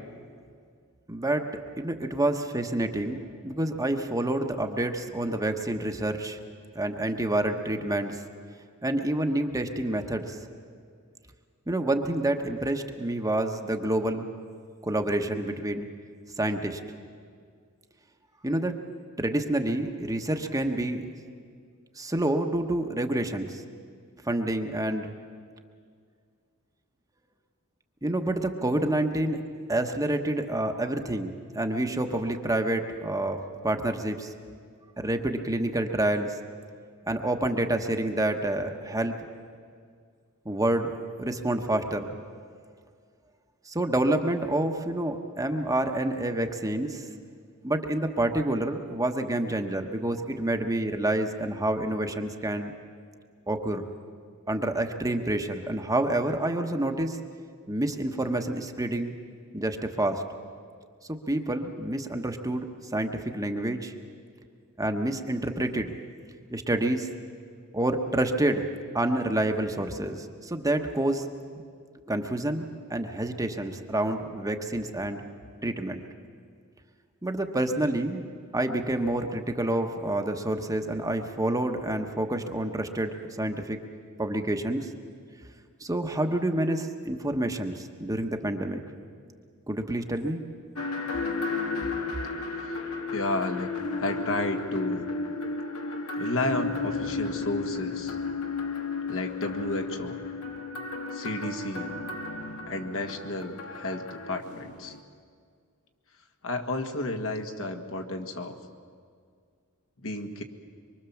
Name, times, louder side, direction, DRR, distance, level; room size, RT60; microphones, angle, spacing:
voice 1, 1.1-1.5 1.8-3.2 3.4-6.4 6.7-8.2 8.8-10.4 11.7-14.3 14.8-15.9 16.4-16.8 18.4-18.7 19.2-21.0 22.0-23.6 24.3-25.1 28.0-29.4 29.7-33.4 33.6-34.3 35.0-36.3 37.1-39.2 40.4-42.1 43.7-47.0 47.6-52.7 53.5-53.8 54.5-57.2 57.7-59.1 59.5-60.2 61.1-62.6 62.9-63.9 64.8-65.9 66.5-67.1 67.7-68.6 68.9-71.2 72.1-75.2 75.6-76.0 77.2-78.2 78.5-83.8 84.2-84.9 85.8-88.8 89.7-90.4, right 1 dB, 15° right, 5 dB, 1.2 m, -28 dB
sound 1, 90.8-105.0, left 3 dB, 80° left, 1.8 m, -33 dB
voice 2, 93.1-95.1 96.2-98.2 99.1-100.2 101.1-101.9 102.7-105.0 106.4-108.6 110.0-110.4, left 2 dB, 65° left, 4 dB, 1.8 m, -32 dB
24.5 x 23.5 x 7.2 m, 2.1 s
head